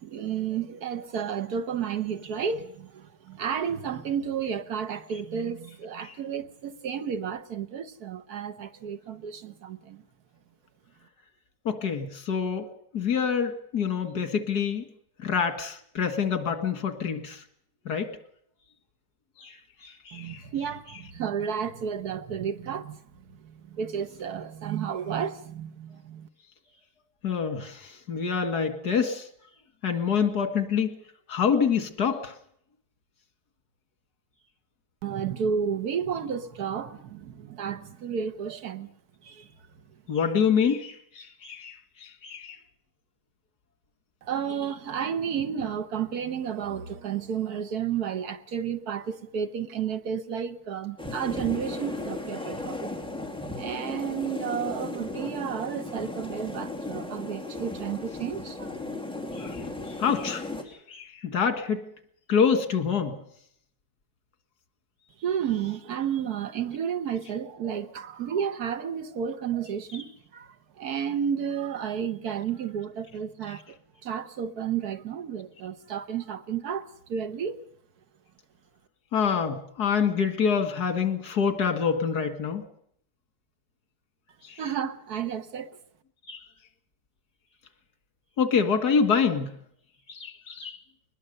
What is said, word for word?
Mm, it's a dopamine hit, right? Adding something to your cart activities activates the same reward centers uh, as actually accomplishing something. Okay, so we are, you know, basically rats pressing a button for treats, right? Yeah, uh, rats with the credit cards, which is uh, somehow worse. Uh, we are like this. And more importantly, how do we stop? Uh, do we want to stop? That's the real question. What do you mean? Uh, I mean, uh, complaining about consumerism while actively participating in it is like um our generation's uh, favorite hobby. And uh, we are self aware, but uh, are we actually trying to change? Ouch! That hit close to home. Hmm, I'm uh, including myself. Like, we are having this whole conversation, and uh, I guarantee both of us have tabs open right now with uh, stuff in shopping carts. Do you agree? Ah, I'm guilty of having four tabs open right now. Haha, I have sex. Okay, what are you buying?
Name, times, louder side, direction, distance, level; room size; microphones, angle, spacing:
voice 1, 0.0-10.0 20.1-26.3 35.0-38.9 39.2-39.5 44.2-53.0 53.6-58.8 59.4-59.5 65.2-77.6 84.6-85.8, right 8 dB, 75° right, 1.6 m, -32 dB
voice 2, 11.7-12.6 12.9-14.9 15.2-17.4 17.9-18.1 19.4-19.6 19.8-20.4 27.2-29.3 29.8-31.0 31.3-32.3 40.1-42.6 59.3-59.5 59.9-60.5 60.9-61.8 62.3-63.2 79.1-82.6 84.4-84.6 86.3-86.4 88.4-89.5 90.1-90.8, left 6 dB, 90° left, 2.3 m, -26 dB
sound 1, 51.0-60.6, left 2 dB, 5° left, 2.4 m, -36 dB
22.0 x 20.0 x 6.7 m
omnidirectional pair, 1.6 m